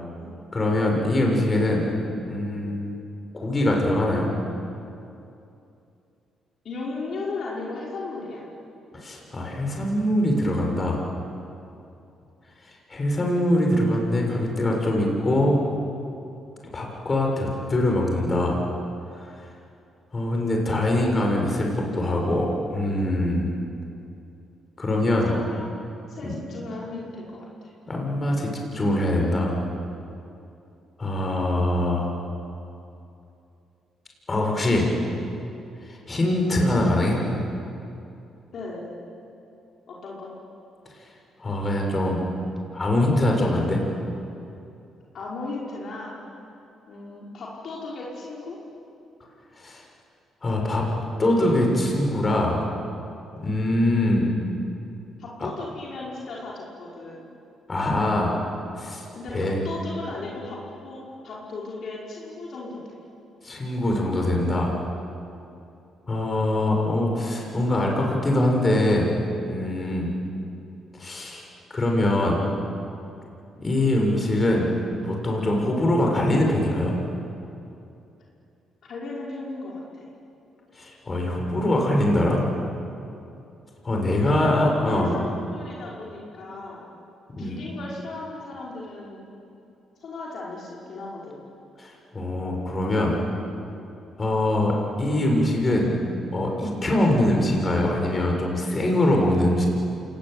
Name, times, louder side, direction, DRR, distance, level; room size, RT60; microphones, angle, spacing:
voice 1, 0.5-1.8 2.2-3.0 3.3-4.3 8.9-11.0 12.9-15.5 16.7-18.6 20.1-23.5 24.8-25.3 26.2-26.4 27.9-28.5 28.7-29.5 31.0-32.1 34.3-34.9 35.9-37.2 41.4-42.2 42.7-43.8 49.6-49.8 50.4-50.8 51.2-52.6 53.4-54.3 57.7-58.4 58.8-59.6 63.4-64.7 66.1-69.1 69.5-70.1 71.0-71.5 71.7-72.4 73.6-74.7 75.0-77.0 80.8-82.4 83.8-85.2 87.4-87.6 91.8-93.2 94.2-95.9 96.3-99.7, left 1 dB, 30° left, 0 dB, 7.0 m, -23 dB
voice 2, 6.6-8.5 25.2-25.6 26.1-27.7 38.5-38.9 39.9-40.3 45.1-46.1 46.9-48.6 55.2-57.3 59.1-63.0 78.8-80.1 84.1-86.9 87.4-89.3 90.0-91.5, left 3 dB, 60° left, -4 dB, 5.6 m, -36 dB
27.5 x 20.0 x 9.5 m, 2.7 s
cardioid pair, 90°, 0 cm